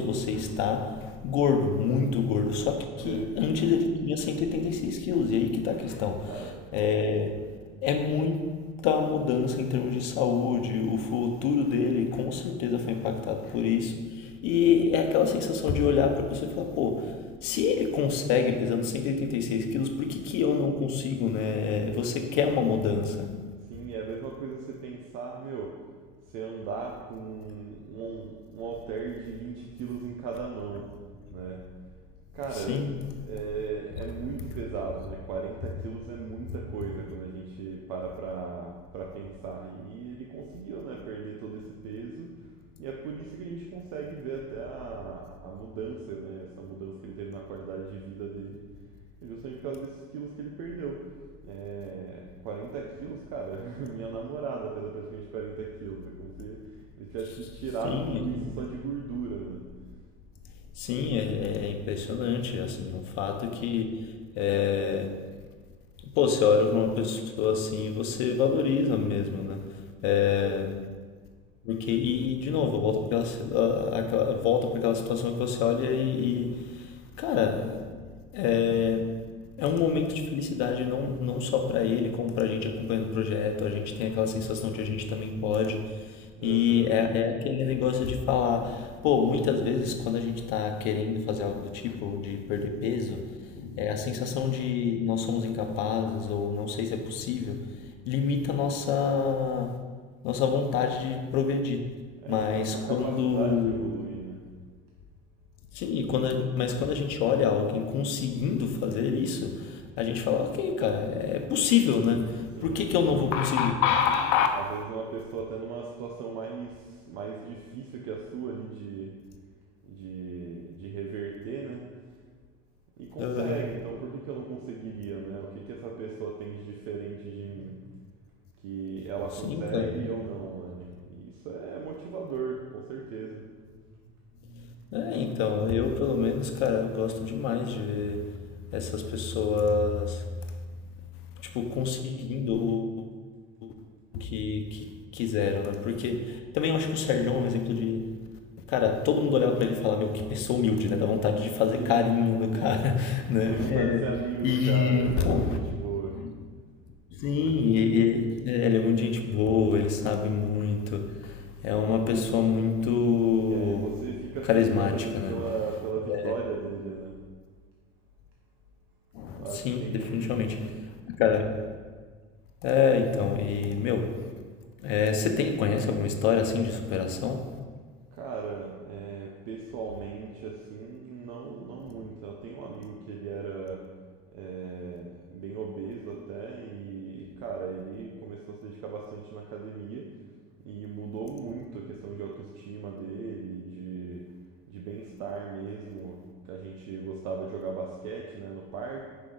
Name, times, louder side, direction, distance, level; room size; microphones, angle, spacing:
voice 1, 0.0-6.4 6.7-23.5 32.5-32.9 57.8-58.2 60.8-65.3 66.0-70.8 71.6-78.0 78.3-79.3 79.6-99.8 100.2-101.9 102.3-103.8 105.7-114.6 123.2-123.6 127.6-127.7 129.4-130.0 134.5-143.1 143.6-143.9 144.1-148.2 148.7-154.0 154.4-155.6 156.1-156.3 157.1-163.9 164.5-165.3 166.1-166.3 169.1-170.6 171.1-171.6 172.6-174.3 174.8-177.6, left 6 dB, 75° left, 0.9 m, -27 dB
voice 2, 6.3-6.7 23.7-25.8 26.3-30.9 31.3-31.6 32.3-32.9 33.2-42.3 42.8-48.6 49.2-51.0 51.4-56.6 57.0-59.6 70.1-70.6 86.4-86.9 102.2-104.4 112.6-113.3 114.5-119.1 119.8-121.9 123.0-127.8 128.6-133.5 151.8-152.1 152.5-152.9 153.4-156.2 163.4-167.2 169.4-170.5 178.1-183.8 184.3-190.1 190.6-194.2 194.7-199.1, right 5 dB, 90° right, 0.9 m, -37 dB
10.0 x 5.5 x 3.9 m
cardioid pair, 170°, 16 cm